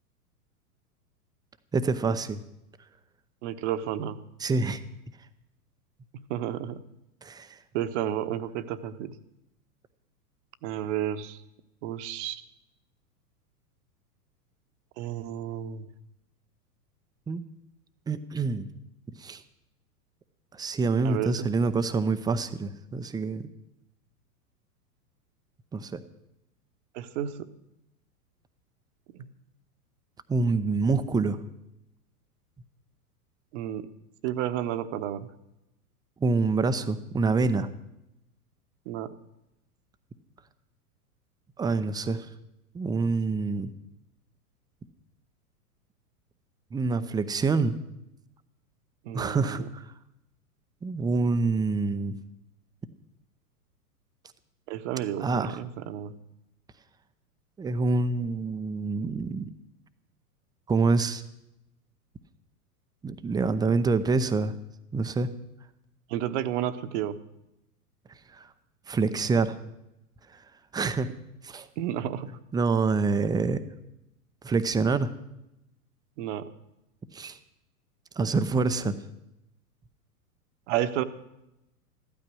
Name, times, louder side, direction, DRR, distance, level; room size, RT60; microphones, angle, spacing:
voice 1, 1.7-2.4 4.4-4.8 7.2-7.6 17.3-17.4 18.1-18.7 19.2-19.4 20.6-23.5 25.7-26.0 30.3-31.4 36.2-37.7 41.6-42.3 42.7-43.7 46.7-47.7 49.1-49.8 50.8-52.2 55.2-55.6 57.6-59.5 60.7-61.2 63.0-64.5 64.9-65.3 68.4-68.5 68.9-69.6 70.7-71.1 71.4-71.7 72.5-73.6 74.4-75.1 77.1-77.4 78.2-79.0, right 4 dB, 10° right, 12 dB, 0.6 m, -26 dB
voice 2, 3.4-4.2 6.3-6.8 7.7-9.1 10.6-11.4 11.8-12.4 15.0-15.9 21.0-21.3 26.9-27.5 33.5-33.9 34.2-35.3 38.9-39.1 49.0-49.7 54.7-56.1 66.1-67.2 71.8-72.4 76.2-76.5 80.7-81.0, right 11 dB, 50° right, 11 dB, 1.2 m, -31 dB
15.0 x 12.5 x 6.2 m, 0.87 s
hypercardioid pair, 105°, 46 cm